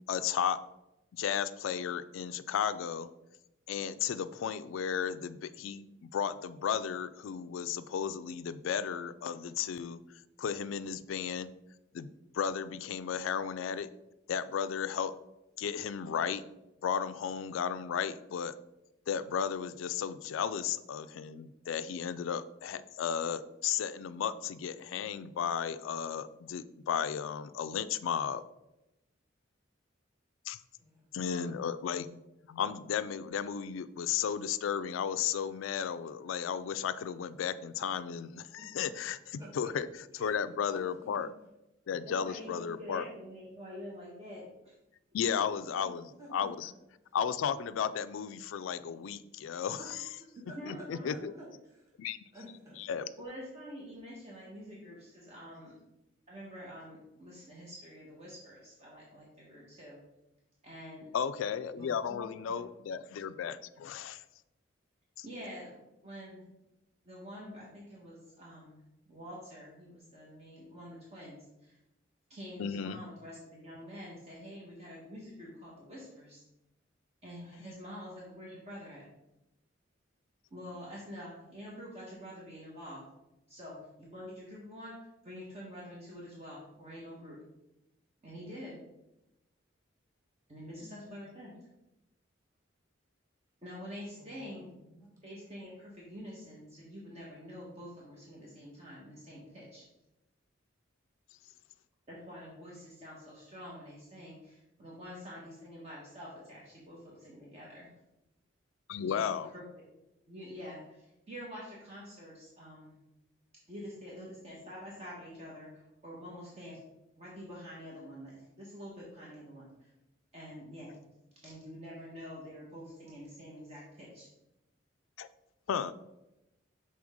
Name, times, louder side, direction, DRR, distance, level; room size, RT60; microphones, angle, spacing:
voice 1, 0.1-0.6 1.1-3.1 3.7-10.0 10.4-11.5 11.9-12.1 12.3-13.9 14.3-15.1 15.6-16.4 16.8-18.6 19.1-28.4 30.5-30.6 31.1-32.2 32.5-39.9 40.1-41.3 41.9-43.1 45.1-46.7 47.1-50.0 50.7-51.3 52.0-52.2 52.8-53.1 61.1-64.2 72.6-73.0 108.9-109.5 125.2-125.3 125.7-125.9, left 7 dB, 90° left, 13 dB, 0.3 m, -34 dB
voice 2, 31.2-31.5 42.0-44.7 50.6-51.4 53.2-55.8 56.3-60.0 60.6-61.1 61.7-62.6 65.2-66.5 67.0-68.8 69.1-71.8 72.3-76.4 77.2-79.1 80.5-83.0 83.5-87.4 88.2-88.8 90.5-91.5 93.6-94.8 95.2-99.8 102.1-107.9 109.0-109.6 110.3-113.0 113.7-116.8 117.2-119.9 120.3-121.0 121.4-124.3, equal, 35° right, -5 dB, 1.2 m, -47 dB
voice 3, 39.4-39.7 40.2-40.4 40.7-41.3 42.4-42.8 45.1-46.7 49.8-51.9 52.3-52.8 90.8-91.0 94.2-95.2, equal, 15° right, -6 dB, 1.7 m, -52 dB
6.2 x 4.2 x 3.6 m, 0.93 s
head